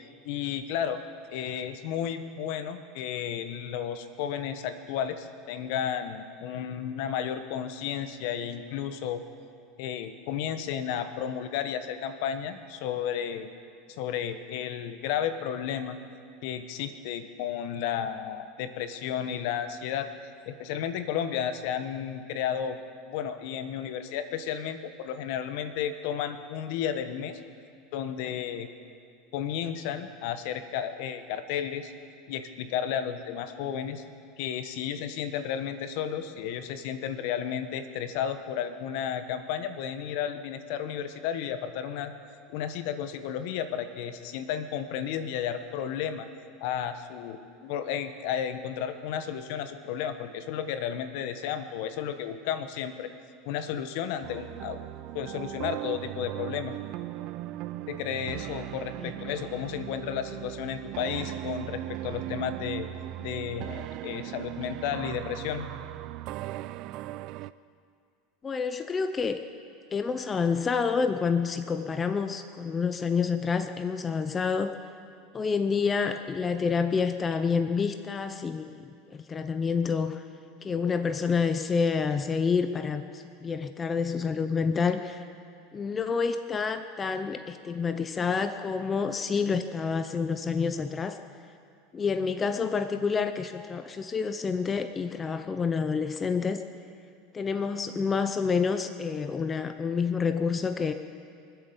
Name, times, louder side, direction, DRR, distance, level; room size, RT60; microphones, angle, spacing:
voice 1, 0.2-1.0 1.3-9.2 9.8-13.5 13.9-16.0 16.4-20.1 20.4-22.8 23.1-27.4 27.9-28.7 29.3-31.9 32.3-34.0 34.4-42.1 42.5-46.3 46.6-53.1 53.4-54.8 55.1-56.7 57.9-62.9 63.2-65.7, left 9 dB, 65° left, 10 dB, 1.1 m, -33 dB
sound 1, 54.2-67.5, right 15 dB, 55° right, 0.4 m, -38 dB
voice 2, 68.4-69.4 69.9-74.8 75.3-80.2 80.6-85.2 85.7-91.2 91.9-96.6 97.3-100.9, left 5 dB, 20° left, 9 dB, 0.6 m, -28 dB
24.5 x 8.1 x 7.0 m, 2.3 s
supercardioid pair, 125°, 0 cm